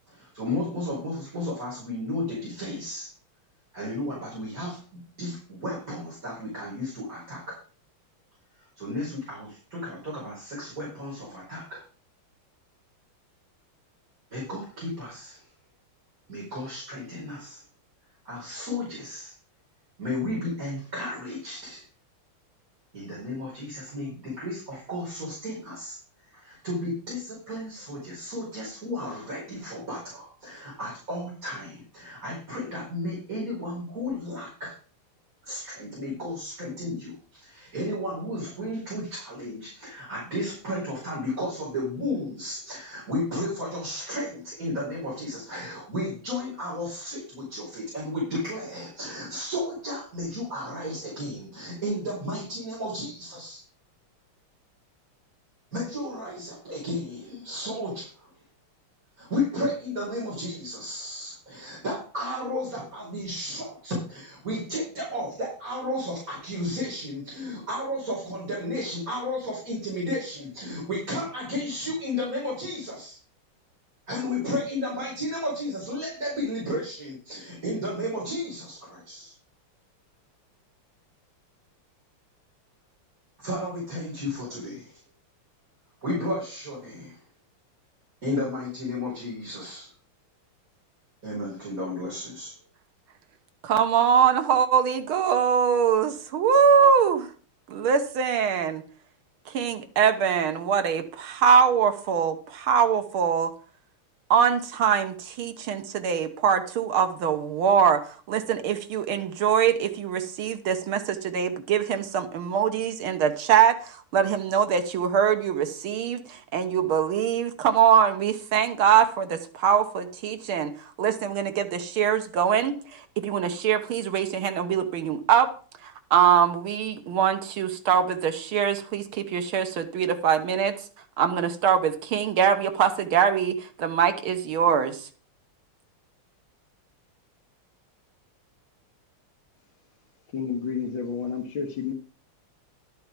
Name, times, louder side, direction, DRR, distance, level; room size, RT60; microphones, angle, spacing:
voice 1, 0.1-3.1 3.7-7.6 8.6-11.8 14.3-15.5 16.3-17.6 18.2-19.4 20.0-21.9 22.9-34.8 35.4-53.6 55.7-58.3 59.2-73.2 74.1-79.3 83.4-85.0 86.0-87.2 88.2-89.9 91.2-92.6, left 1 dB, 40° right, -6 dB, 5.5 m, -33 dB
voice 2, 93.6-97.3 97.7-98.8 99.5-103.5 104.3-120.7 121.0-125.5 125.8-130.7 131.2-135.1, right 7 dB, 75° right, 8 dB, 1.9 m, -23 dB
voice 3, 140.3-141.9, left 6 dB, 65° left, 0 dB, 2.0 m, -30 dB
11.5 x 7.7 x 5.2 m, 0.40 s
omnidirectional pair, 2.4 m